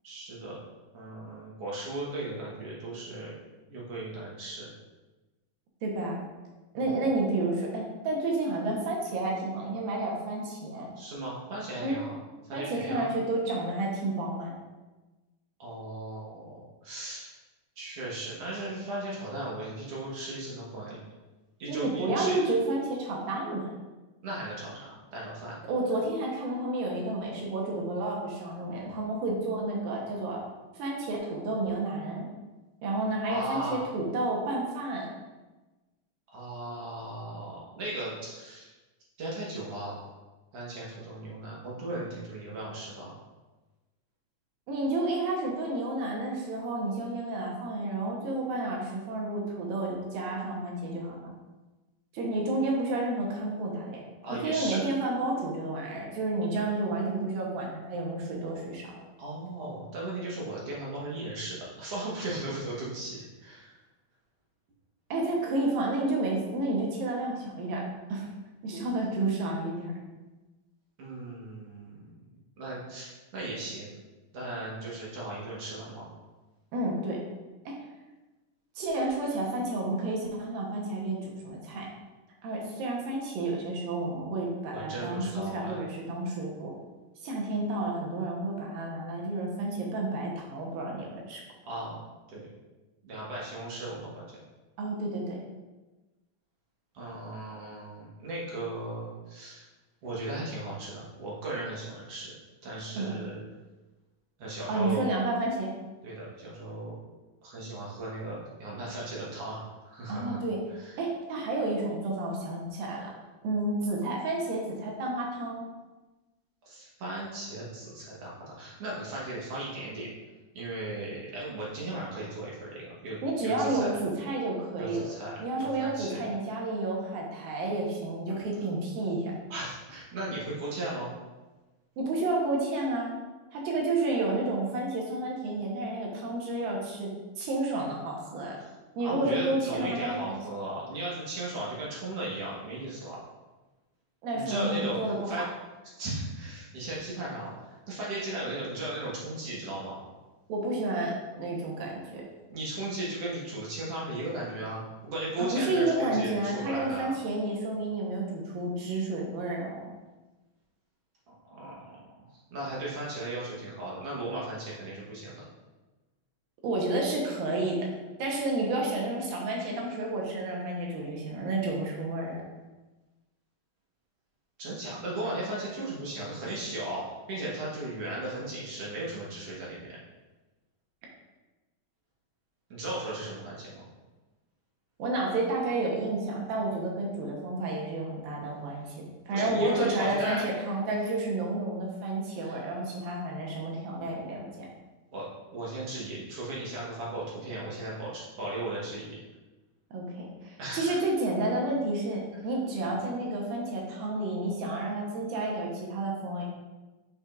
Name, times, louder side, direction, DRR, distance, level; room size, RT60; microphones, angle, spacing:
voice 1, 0.0-0.6 0.9-3.3 3.7-4.7 6.7-6.9 11.0-12.2 12.4-13.1 15.6-17.3 17.8-21.0 21.6-22.4 24.2-25.6 33.3-33.9 36.3-38.7 39.2-40.1 40.5-43.1 54.2-54.8 59.2-63.8 71.0-72.1 72.6-73.9 74.3-76.1 84.7-85.8 91.7-92.0 92.3-92.5 93.0-94.3 96.9-99.6 100.0-102.3 102.6-103.4 104.4-105.1 106.0-107.0 107.4-110.4 110.7-111.0 116.7-120.1 120.5-123.9 124.8-125.3 125.6-126.2 129.5-131.1 138.6-138.7 139.0-143.2 144.3-145.4 146.0-150.0 152.5-157.1 161.3-161.8 162.2-165.4 174.6-180.0 182.7-183.8 189.3-190.4 192.4-192.7 195.1-199.2 200.6-201.0, right 2 dB, 55° right, -5 dB, 1.9 m, -36 dB
voice 2, 5.8-6.2 6.7-10.9 11.8-12.0 12.5-14.6 21.7-23.7 25.7-30.4 30.7-32.3 32.8-35.2 44.7-51.3 52.1-54.0 54.3-59.0 65.1-68.3 68.6-69.9 76.7-77.2 77.7-77.8 78.8-81.9 82.4-86.7 87.2-91.4 94.8-95.4 103.0-103.1 104.7-105.7 110.1-110.6 111.0-113.1 113.4-115.6 123.2-125.1 125.4-129.3 132.0-133.2 133.5-138.6 139.0-140.4 144.2-145.5 150.5-152.2 155.4-159.9 166.6-167.9 168.2-172.4 185.0-194.7 199.9-206.4, right 2 dB, 80° right, -2 dB, 2.8 m, -31 dB
6.8 x 5.4 x 2.5 m, 1.2 s
omnidirectional pair, 4.1 m